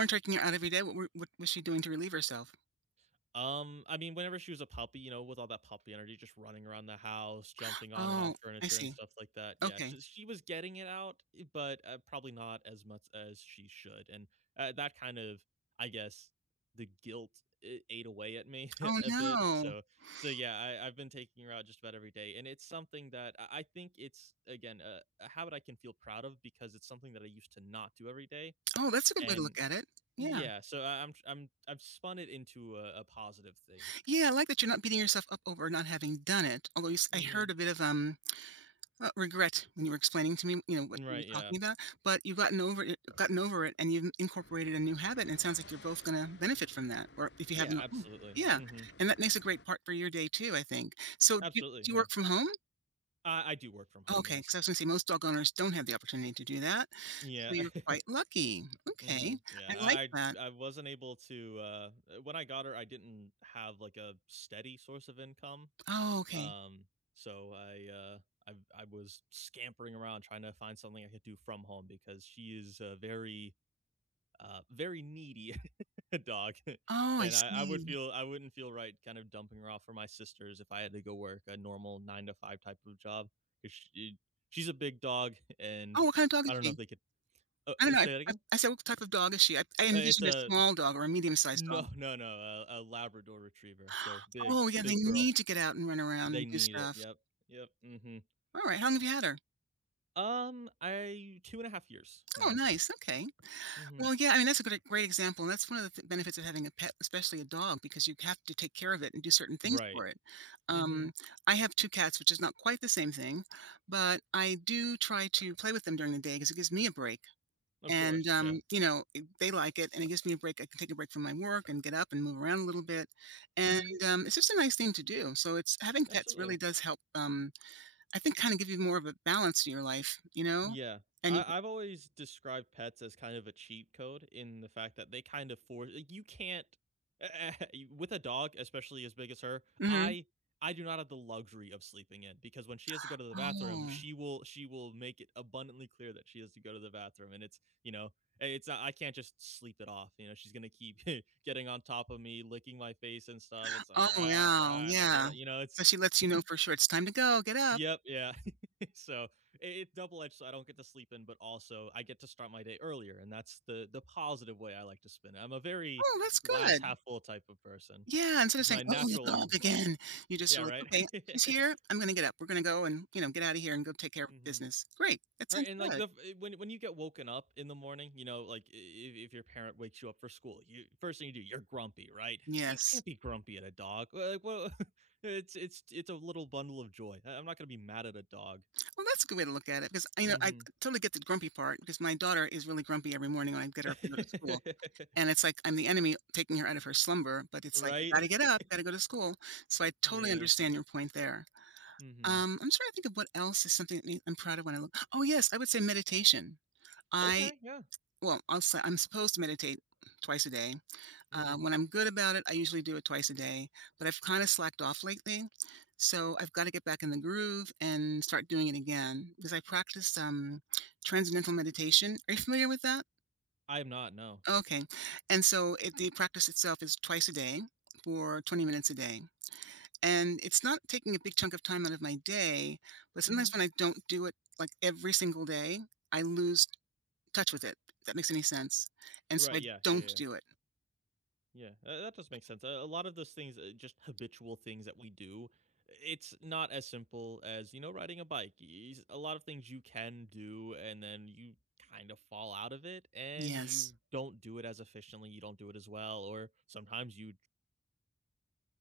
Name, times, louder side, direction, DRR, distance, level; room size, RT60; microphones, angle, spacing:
voice 1, 0.0-2.5 7.6-8.9 9.6-10.0 18.8-19.7 20.1-20.3 28.7-29.8 30.2-30.5 33.8-38.7 39.0-48.0 48.4-51.4 51.8-52.6 54.1-60.3 65.9-66.5 76.9-77.9 85.9-86.8 87.8-88.1 88.5-91.8 93.9-97.0 98.5-99.4 102.3-117.3 117.9-130.8 131.2-131.4 139.8-140.1 142.9-144.0 153.6-155.4 155.8-157.8 166.0-166.8 168.1-171.1 171.3-175.2 175.5-176.0 182.5-183.0 188.8-190.5 190.8-193.9 194.4-194.6 195.2-206.6 206.8-207.5 208.2-209.8 210.2-223.0 224.4-227.7 228.1-234.3 234.6-235.9 236.1-236.7 237.3-237.7 238.0-240.4 253.4-253.9, right 5 dB, 85° right, 1.6 m, -33 dB
voice 2, 3.3-14.3 14.6-15.4 15.8-16.3 16.7-17.3 17.6-19.8 20.2-28.5 29.2-29.5 30.2-33.9 37.1-37.5 40.9-41.6 47.6-48.9 51.4-52.1 53.2-54.6 57.2-58.0 59.0-60.1 60.3-65.7 66.3-66.8 67.2-68.2 68.5-73.5 74.4-75.7 76.1-76.8 77.2-83.3 83.6-84.2 84.5-86.0 86.5-86.9 87.7-88.4 89.9-90.5 91.5-94.6 94.8-95.2 96.3-97.1 97.5-98.2 100.2-102.6 103.8-104.1 109.6-110.0 110.7-111.1 117.8-118.6 123.7-124.0 126.3-126.5 130.6-131.0 131.3-136.7 137.2-139.6 139.9-140.2 140.6-147.5 147.8-148.1 148.4-155.7 157.7-158.5 158.8-159.3 159.6-166.0 166.4-168.1 168.7-169.8 170.5-171.4 174.3-174.6 175.5-188.6 190.3-190.6 193.8-195.1 197.7-198.2 200.1-200.5 202.0-202.4 207.2-207.8 211.3-211.6 223.7-224.4 233.3-233.5 239.4-240.2 241.5-245.5 245.9-257.5, right 3 dB, 35° right, 2.3 m, -43 dB
sound 1, 44.4-49.6, left 3 dB, 65° left, 6.1 m, -56 dB
open air
head